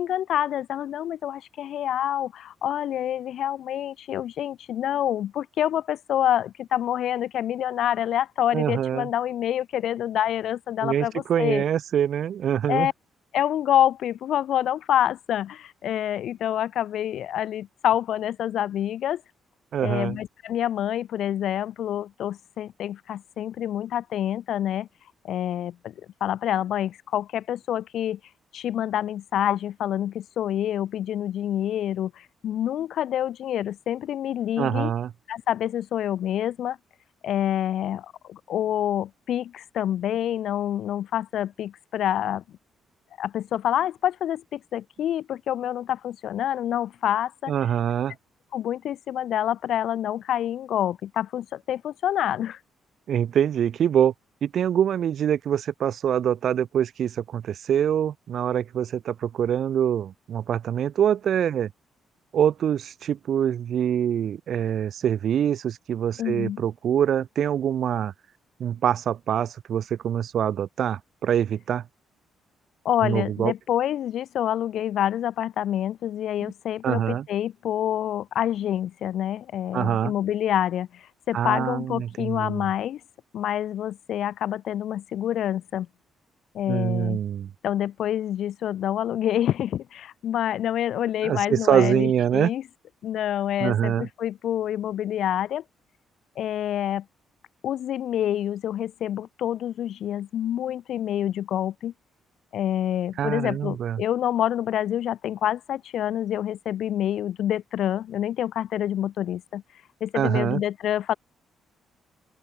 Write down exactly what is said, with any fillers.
Encantadas, ela: "Não, mas eu acho que é real, olha, ele realmente", eu: "Gente, não, por que uma pessoa que tá morrendo, que é milionária, aleatória, iria te Aham. mandar um e-mail querendo dar a herança dela Nem pra te você?". conhece, né. Aham. É, é um golpe, por favor, não faça. Eh, então eu acabei ali salvando essas amigas, eh, Aham. mas pra minha mãe, por exemplo, tô sem tenho que ficar sempre muito atenta, né, eh, pra falar pra ela: "Mãe, se qualquer pessoa que te mandar mensagem falando que sou eu, pedindo dinheiro, nunca dê o dinheiro, sempre me ligue Aham. pra saber se sou eu mesma". Eh, o Pix também, não não faça Pix pra a pessoa falar: "Ai, você pode fazer esse Pix aqui, porque o meu não tá funcionando", não faça. Aham. Fico muito em cima dela pra ela não cair em golpe, tá funcio tem funcionado. Entendi, que bom. E tem alguma medida que você passou a adotar depois que isso aconteceu, na hora que você tá procurando um apartamento ou até outros tipos de, eh, serviços que você Uhum. procura, tem alguma um passo a passo que você começou a adotar pra evitar um Olha, novo golpe? depois disso eu aluguei vários apartamentos e aí eu sempre Aham. optei por agência, né, eh, Aham. imobiliária. Você paga Ah, um pouquinho a entendi. mais, mas você acaba tendo uma segurança. Eh, Hum. então depois disso eu não aluguei ma não e olhei Assim, mais no sozinha, né. LX, não, é, sempre Aham. fui por imobiliária. Eh, os e-mails, eu recebo todos os dias muito e-mail de golpe. Eh, por exemplo, Caramba. eu não moro no Brasil já tem quase sete anos e eu recebo e-mail do Detran, eu nem tenho carteira de motorista, recebo e-mail do Aham. Detran fa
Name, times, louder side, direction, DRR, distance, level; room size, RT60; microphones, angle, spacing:
voice 1, 0.0-11.6 12.7-12.9 13.3-19.2 19.8-24.9 25.2-25.9 26.2-28.2 28.5-34.9 35.3-36.8 37.2-42.4 43.2-47.5 48.5-52.6 66.2-66.6 72.9-83.0 83.3-85.9 86.5-87.2 87.6-92.6 93.0-95.6 96.4-97.0 97.6-101.9 102.5-109.6 110.0-111.1, left 11 dB, 70° left, 1.8 m, -27 dB
voice 2, 8.5-9.1 10.8-12.9 19.7-20.2 34.6-35.1 47.5-48.2 53.1-54.1 54.4-61.7 62.3-68.1 68.6-71.8 73.0-73.5 76.8-77.3 79.7-80.1 81.3-82.7 86.7-87.5 91.2-92.5 93.6-94.1 103.2-104.0 110.1-110.6, right 9 dB, 65° right, 0.6 m, -24 dB
open air
cardioid pair, 90°, 0 cm